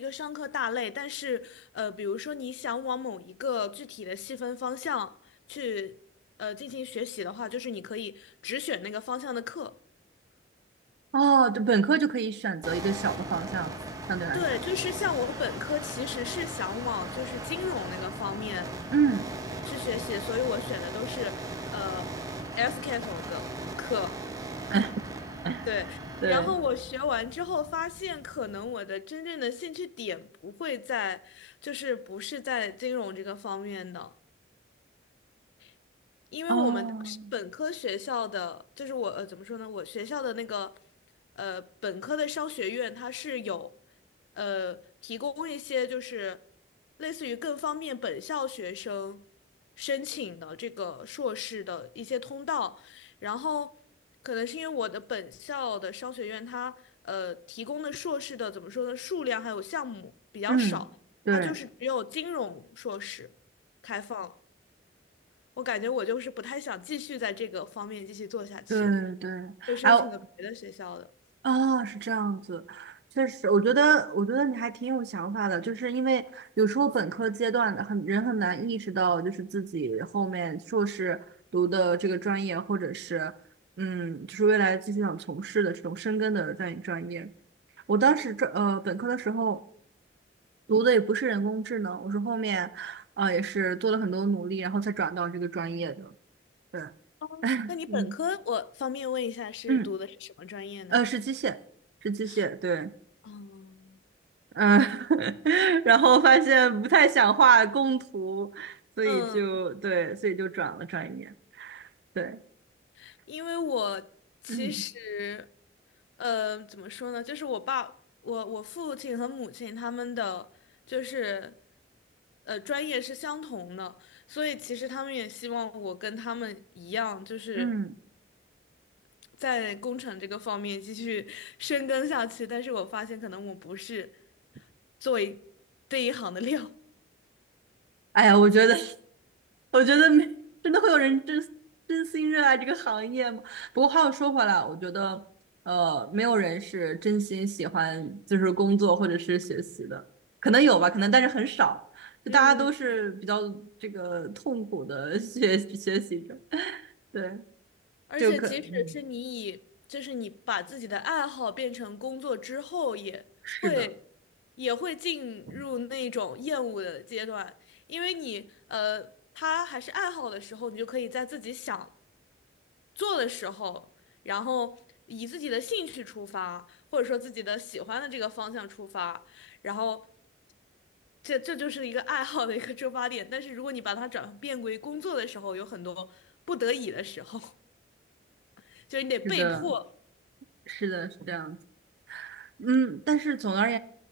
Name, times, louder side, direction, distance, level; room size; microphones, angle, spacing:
voice 1, 0.0-5.1 5.5-5.9 6.4-9.8 14.3-18.7 19.7-22.1 22.6-23.5 23.8-24.2 25.6-26.0 26.3-34.1 36.3-40.7 41.4-43.7 44.4-46.4 47.0-49.2 49.8-53.7 54.2-56.8 57.0-60.8 61.3-63.3 63.8-64.3 65.6-68.9 69.7-71.1 97.3-101.0 102.3-102.4 103.2-104.0 109.1-109.4 113.0-114.1 114.4-115.5 116.2-117.9 118.2-120.5 120.9-121.5 122.5-127.8 129.4-134.1 135.0-135.4 135.9-136.7 152.3-152.7 158.1-159.6 159.9-163.2 163.6-163.9 164.6-169.1 169.3-171.9 173.0-173.9 174.3-174.8 175.1-176.7 176.9-180.0 181.2-186.1 186.5-187.5 188.7-189.8, left 7 dB, 90° left, 0.3 m, -33 dB
voice 2, 11.1-13.7 14.1-14.4 18.9-19.2 24.7-24.9 25.4-25.7 26.2-26.5 36.5-37.3 60.5-60.8 61.3-61.5 68.7-70.1 71.4-81.2 81.5-83.3 83.8-87.3 87.9-89.6 90.7-96.1 96.7-96.9 97.4-98.1 99.7-99.9 100.9-101.6 102.0-102.9 104.5-111.8 112.2-112.4 114.5-114.7 127.6-127.9 138.1-138.9 139.7-140.3 140.6-141.5 141.9-145.2 145.7-150.0 150.4-156.8 157.1-157.4 158.2-158.9 163.4-163.9 189.2-189.6 190.7-191.6 192.1-193.8, right 6 dB, 65° right, 0.4 m, -25 dB
sound 1, 12.6-28.6, right 2 dB, 20° right, 0.9 m, -38 dB
12.5 x 5.9 x 4.7 m
head